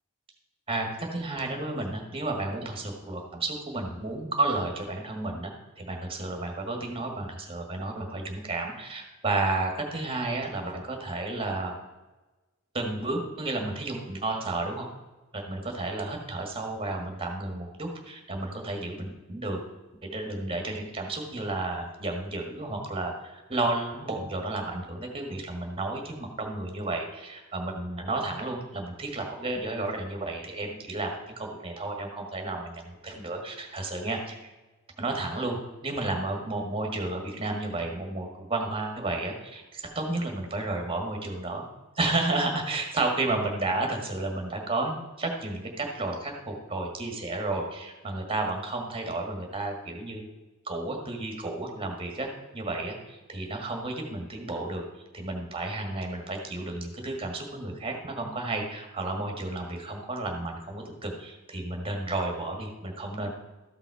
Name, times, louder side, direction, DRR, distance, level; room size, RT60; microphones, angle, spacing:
voice 1, 0.7-11.8 12.7-14.9 15.3-19.6 20.0-34.5 35.0-41.6 41.9-50.2 50.6-54.8 55.1-63.3, right 2 dB, 25° right, 2 dB, 1.7 m, -32 dB
13.0 x 5.6 x 4.8 m, 1.2 s
head